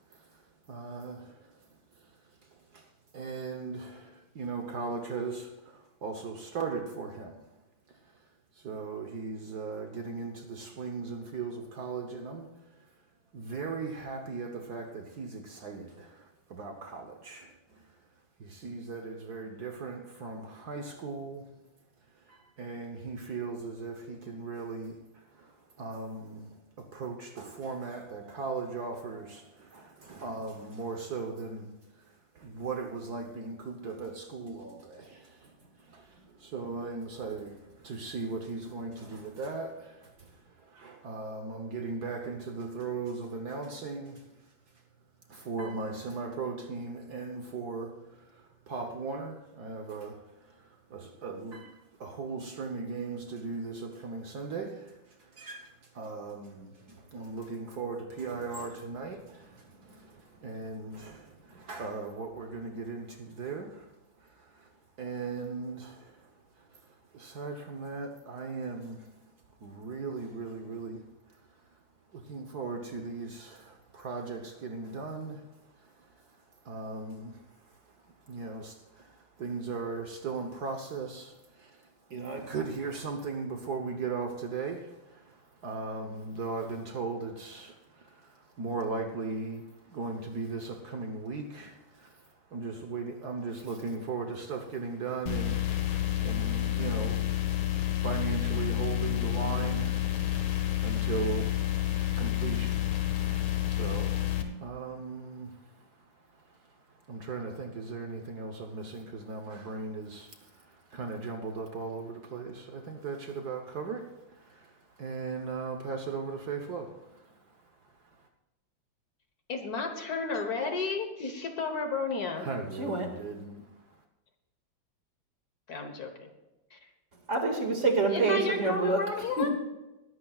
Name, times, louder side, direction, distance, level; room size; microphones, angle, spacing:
voice 1, 0.7-1.4 2.7-2.8 3.1-7.4 8.6-12.5 13.3-17.5 18.4-21.5 22.3-25.0 25.4-25.5 25.8-31.7 32.3-35.5 35.9-40.3 40.7-44.2 45.3-48.0 48.7-50.2 50.9-54.9 55.4-63.9 64.6-64.7 65.0-66.1 67.1-69.1 69.6-71.0 72.1-75.4 76.6-77.4 78.3-79.0 79.4-81.7 82.1-85.4 85.6-92.1 92.5-97.2 98.0-100.1 100.8-101.6 102.2-102.8 103.1-105.5 107.1-110.4 110.9-114.1 114.4-114.7 115.0-117.1 122.4-123.6, right 4 dB, 55° right, 1.5 m, -38 dB
sound 1, 95.3-104.4, left 12 dB, 90° left, 1.9 m, -29 dB
voice 2, 119.5-122.5 125.7-126.1 128.1-129.5, left 4 dB, 55° left, 1.6 m, -32 dB
voice 3, 122.7-123.2 127.3-129.5, right 3 dB, 35° right, 2.3 m, -27 dB
19.5 x 14.0 x 2.4 m
omnidirectional pair, 2.2 m